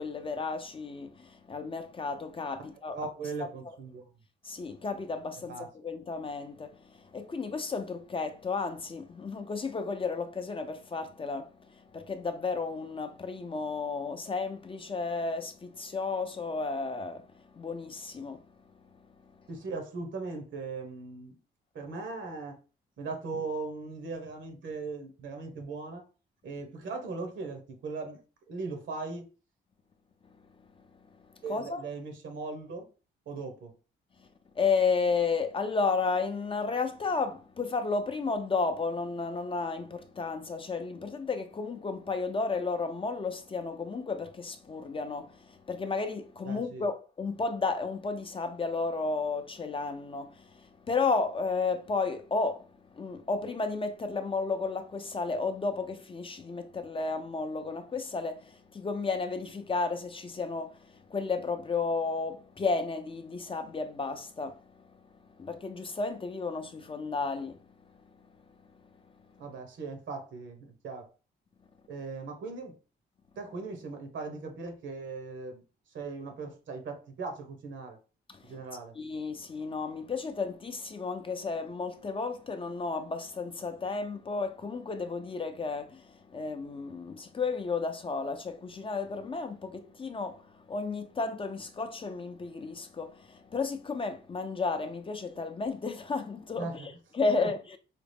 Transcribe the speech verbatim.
quelle veraci al mercato, capita No, quello abbastanza, consumo. sì, capita È abbastanza basso. frequentemente. E quindi questo è un trucchetto, anzi, così puoi cogliere l'occasione per fartela, perché è davvero un primo semplice, sfizioso e buonissimo. Sì, sì, assolutamente. Mm, Per me mi ha dato un'idea veramente, veramente buona. E più che altro volevo chiederti, quella lì lo fai, e le Cosa? le hai messe a mollo o dopo? E allora, in realtà puoi farlo prima o dopo, non, non ha importanza, cioè l'importante è che comunque un paio d'ore loro a mollo stiano comunque perché spurgano, perché magari Eh sì, comunque un po', da- un po' di sabbia loro ce l'hanno, però eh, poi o, mm, o prima di metterle a mollo con l'acqua e sale o dopo che finisci di metterle a mollo con acqua e sale ti conviene verificare se ci siano quelle proprio piene di, di sabbia e basta, perché giustamente vivono sui fondali. vabbè, sì, infatti, è chiaro. Eh, ma quindi, te quindi mi sembra, mi pare di capire che sei una persona, cioè, ti piace cucinare in generale. Sì, sì, no, mi piace tantissimo anche se molte volte non ho abbastanza tempo e comunque devo dire che ehm, siccome vivo da sola, cioè cucinare per me un pochettino ogni tanto mi scoccio e mi impigrisco, però siccome mangiare mi piace talmente tanto che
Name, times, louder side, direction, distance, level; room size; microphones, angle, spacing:
voice 1, 0.0-3.0 3.4-3.5 4.4-18.4 19.2-19.3 30.2-31.8 34.5-69.0 78.3-78.6 79.0-97.8, left 4 dB, 25° left, 0.5 m, -33 dB
voice 2, 2.9-4.0 5.5-5.7 19.5-21.3 21.7-22.6 23.0-26.0 26.4-28.2 28.5-29.3 31.4-32.9 33.3-33.7 46.4-46.8 69.4-71.1 71.9-72.8 73.4-75.6 75.9-78.0 78.4-78.9 96.6-96.9 97.4-97.5, right 4 dB, 70° right, 1.2 m, -39 dB
4.8 x 2.0 x 3.4 m
cardioid pair, 90°, 20 cm